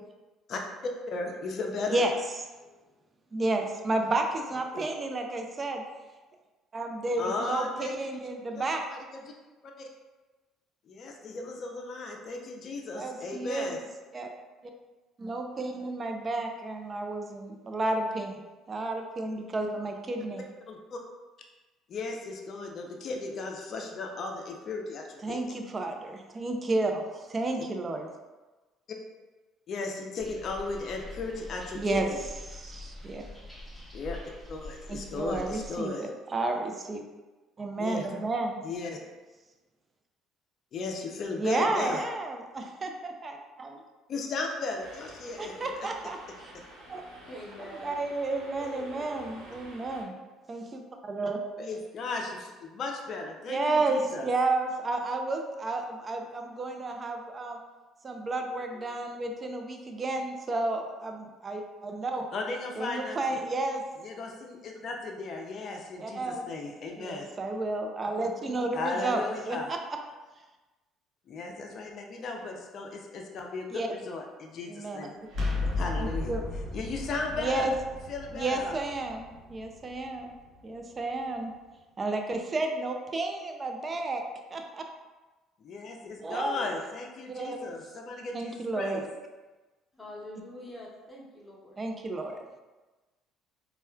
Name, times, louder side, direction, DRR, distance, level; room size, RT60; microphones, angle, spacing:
voice 1, 0.5-2.0 2.6-2.7 4.7-4.9 7.2-7.9 8.6-9.3 9.6-9.9 10.9-13.8 20.7-21.0 21.9-25.4 27.5-27.6 29.7-32.2 33.9-34.2 34.5-36.1 37.8-38.1 38.6-39.0 40.7-42.0 44.1-45.9 48.6-49.1 51.6-54.3 58.9-59.0 62.3-63.4 64.0-67.3 68.7-69.7 71.3-75.2 75.8-76.3 76.7-77.7 78.1-78.8 85.6-89.0, left 3 dB, 50° left, 2 dB, 0.4 m, -36 dB
voice 2, 3.3-5.8 6.7-8.8 13.0-13.8 14.1-14.3 15.2-18.4 18.7-20.4 25.2-28.1 31.7-32.1 32.5-33.2 34.9-37.0 37.6-38.6 41.4-43.8 45.4-46.5 46.9-47.0 47.8-50.2 50.5-51.4 53.5-57.6 58.0-62.2 62.8-63.8 66.0-66.5 67.0-69.8 73.7-73.9 74.7-75.1 75.6-76.4 77.4-77.7 78.3-80.4 80.6-81.5 82.0-84.2 84.5-84.9 86.2-86.6 87.3-87.7 88.3-89.1 91.8-92.4, right 2 dB, 35° right, 4 dB, 0.5 m, -32 dB
Derelict Basement.L, 30.2-35.8, left 2 dB, 5° right, 0.9 m, -44 dB
sound 1, 44.8-50.0, right 1 dB, 80° right, 1.0 m, -50 dB
voice 3, 47.3-48.1 90.0-91.8, left 1 dB, 15° left, -4 dB, 1.0 m, -44 dB
sound 2, 75.3-81.0, left 2 dB, 50° right, 0.8 m, -35 dB
4.1 x 2.2 x 2.2 m, 1.2 s
hypercardioid pair, 55°, 0 cm